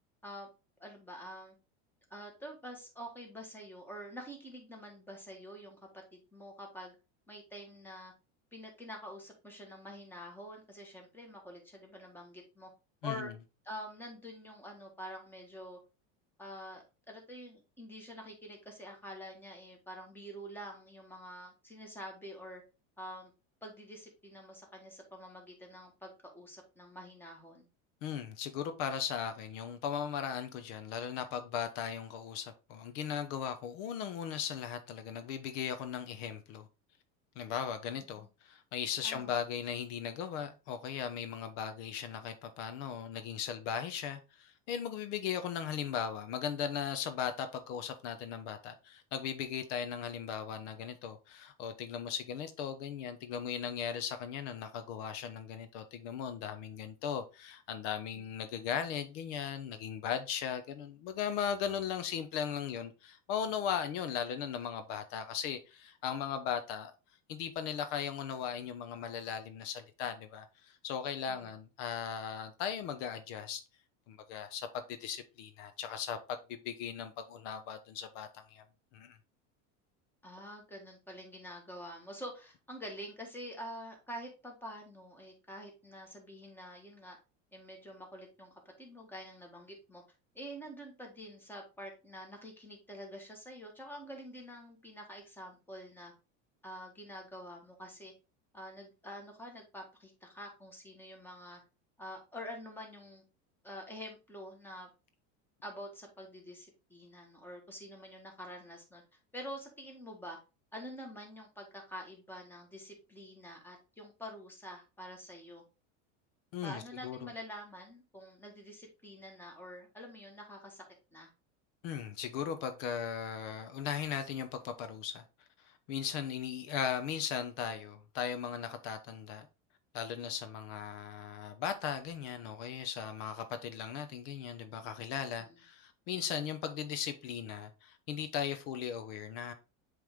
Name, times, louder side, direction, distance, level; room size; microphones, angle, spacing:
voice 1, 0.8-1.5 2.1-5.8 6.1-6.9 7.3-8.1 8.5-12.7 13.0-13.3 13.6-15.8 16.4-22.6 23.0-23.3 23.6-27.6 38.1-38.3 39.0-39.3 58.1-58.3 71.3-71.5 80.2-87.2 87.5-90.0 90.3-96.1 96.6-98.1 98.5-101.6 102.0-103.2 103.6-104.9 105.6-110.4 110.7-115.6 116.6-120.8 121.1-121.3 135.4-135.6, equal, 5° left, 1.6 m, -47 dB
voice 2, 28.0-36.7 37.4-66.9 67.3-73.6 74.1-78.6 78.9-79.2 116.5-117.3 121.8-125.2 125.7-129.5 129.9-139.5, left 8 dB, 70° left, 1.0 m, -38 dB
7.5 x 3.5 x 3.6 m
supercardioid pair, 140°, 38 cm